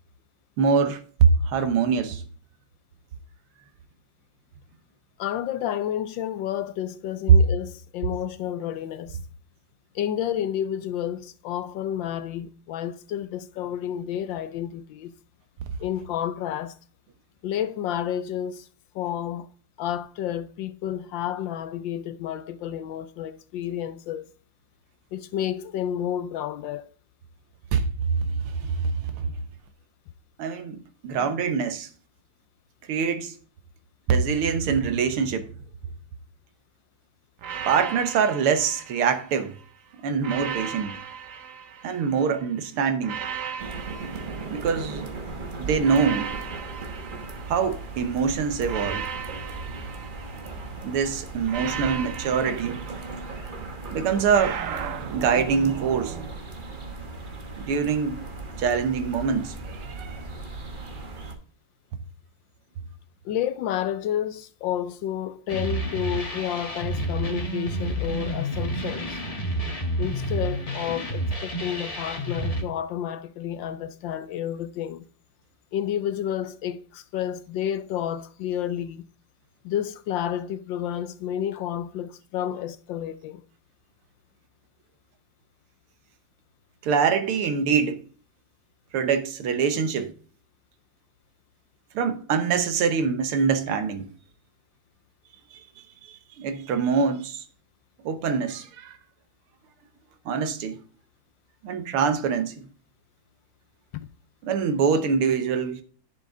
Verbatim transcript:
more harmonious. Another dimension worth discussing is emotional readiness. Younger individuals often marry while still discovering their identities. In contrast, late marriages form after people have navigated multiple emotional experiences, which makes them more grounded. I mean, groundedness creates resilience in relationship. Partners are less reactive and more patient and more understanding because they know how emotions evolve. This emotional maturity becomes a guiding force during challenging moments. Late marriages also tend to prioritize communication over assumptions instead of expecting the partner to automatically understand everything. Individuals express their thoughts clearly. This clarity prevents many conflicts from escalating. Clarity indeed protects relationship from unnecessary misunderstanding. It promotes openness, honesty, and transparency. When both individuals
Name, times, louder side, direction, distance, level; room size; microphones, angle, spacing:
voice 1, 0.6-2.2 27.7-28.2 28.5-28.9 29.2-29.3 30.4-31.9 32.9-33.3 34.1-35.5 37.7-39.5 40.0-41.0 41.8-43.2 44.5-45.1 45.6-46.3 47.5-49.1 50.8-52.8 53.9-54.6 55.1-56.3 57.6-58.2 58.6-60.2 86.8-88.0 88.9-90.1 92.0-94.1 95.5-95.6 96.1-97.4 98.1-99.0 100.3-100.8 101.6-102.6 104.4-105.8, right 6 dB, 85° right, 2.0 m, -24 dB
voice 2, 5.2-9.2 9.9-15.1 15.8-16.8 17.4-18.7 18.9-19.5 19.8-24.3 25.1-26.8 31.2-31.4 63.2-69.2 70.0-75.0 75.7-79.1 79.6-83.4 103.9-104.1, left 10 dB, 70° left, 1.2 m, -30 dB
sound 1, 37.4-39.6 40.2-42.4 43.0-45.2 45.8-48.0 48.6-50.8 51.5-53.6 54.3-56.3, right 7 dB, 65° right, 0.8 m, -36 dB
sound 2, 43.6-61.4, right 3 dB, 30° right, 1.0 m, -37 dB
sound 3, 65.5-72.6, right 1 dB, 20° left, 1.2 m, -29 dB
10.5 x 6.5 x 3.7 m
omnidirectional pair, 2.3 m